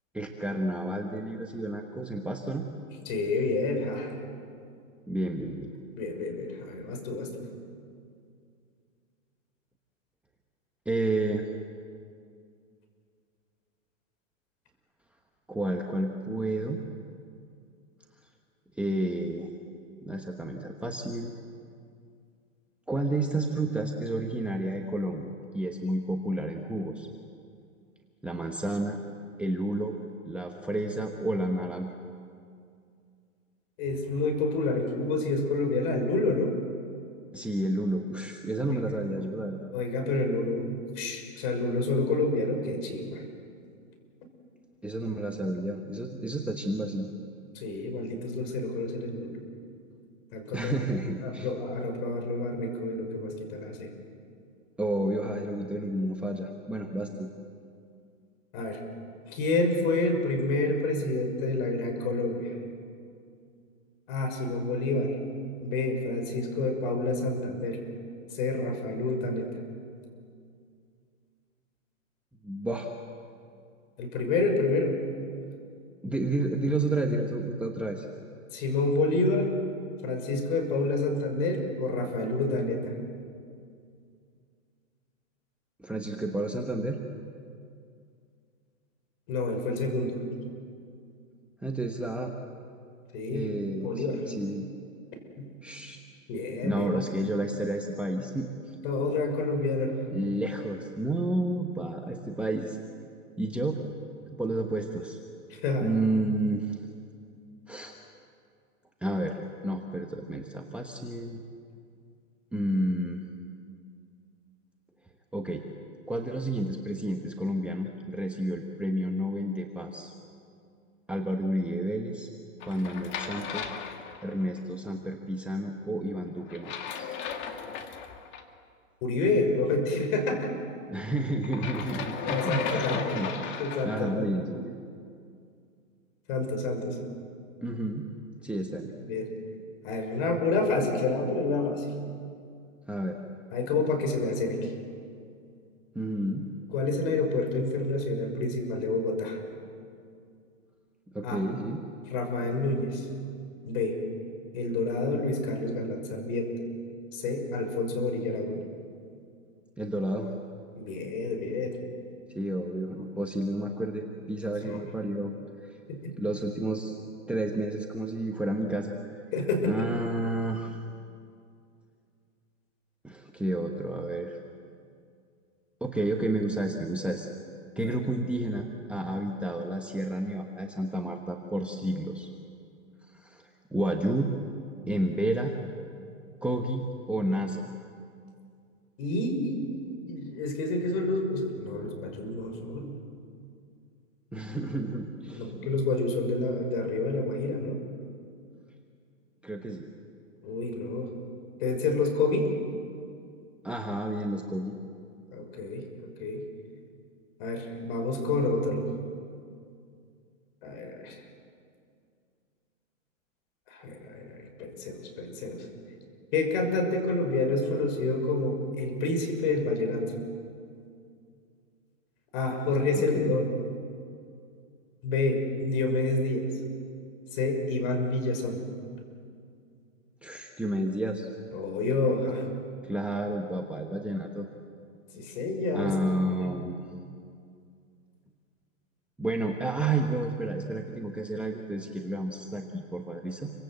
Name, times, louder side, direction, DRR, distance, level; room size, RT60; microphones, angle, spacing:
voice 1, 0.1-2.6 5.1-5.7 10.8-11.5 15.5-16.8 18.8-19.5 20.0-21.3 22.9-27.1 28.2-29.0 29.4-30.0 30.2-31.9 37.3-39.7 44.8-47.1 50.5-51.5 54.8-57.3 72.4-72.9 76.0-78.1 85.8-87.0 91.6-92.3 93.3-94.7 95.6-96.0 96.6-98.7 100.1-102.8 103.4-103.8 104.4-105.2 105.8-106.8 107.7-107.9 109.0-109.4 109.6-111.4 112.5-113.2 115.3-115.7 116.1-120.1 121.1-122.3 122.6-123.7 124.2-127.1 130.9-134.7 137.6-138.1 138.4-138.9 142.9-143.2 145.9-146.5 151.1-151.8 159.8-160.3 162.3-165.3 165.6-165.8 166.2-167.0 167.3-169.2 169.6-170.8 173.0-174.4 175.8-177.3 177.8-182.3 183.1-184.3 184.9-185.6 186.4-187.6 194.3-195.7 199.4-199.9 203.6-204.7 223.0-223.3 230.2-231.3 232.8-234.5 235.7-236.8 239.2-243.5, right 1 dB, 5° right, 1 dB, 1.2 m, -31 dB
voice 2, 3.1-4.1 5.9-7.5 33.8-36.5 38.7-38.8 39.7-40.7 41.0-43.2 47.5-49.4 50.3-50.7 51.2-53.9 58.5-58.8 59.3-62.5 64.1-65.2 65.6-67.8 68.3-69.5 74.0-75.0 78.5-79.5 80.0-83.0 89.3-90.2 93.1-93.5 93.8-94.2 95.4-95.5 96.3-97.0 98.8-100.0 105.5-105.9 129.0-130.5 132.2-133.2 133.6-134.3 136.3-137.0 139.0-139.3 139.8-141.8 143.5-144.7 146.7-149.4 151.2-151.4 152.1-153.0 153.6-154.0 154.5-156.6 157.1-158.6 160.8-161.7 164.6-164.8 165.9-166.2 169.3-169.9 177.8-178.0 189.0-192.9 195.4-197.8 200.4-201.1 201.6-202.5 205.3-205.9 206.2-206.4 207.4-208.8 210.6-211.2 213.7-215.7 216.3-220.1 222.3-223.5 225.0-226.5 227.3-228.7 231.5-232.4 235.1-236.0 236.4-236.6, left 2 dB, 45° left, 5 dB, 6.3 m, -29 dB
sound 1, 122.6-124.6 126.5-128.4 131.4-134.1, left 7 dB, 30° left, 2.1 m, -35 dB
29.0 x 25.0 x 8.0 m, 2.3 s
hypercardioid pair, 145°, 40 cm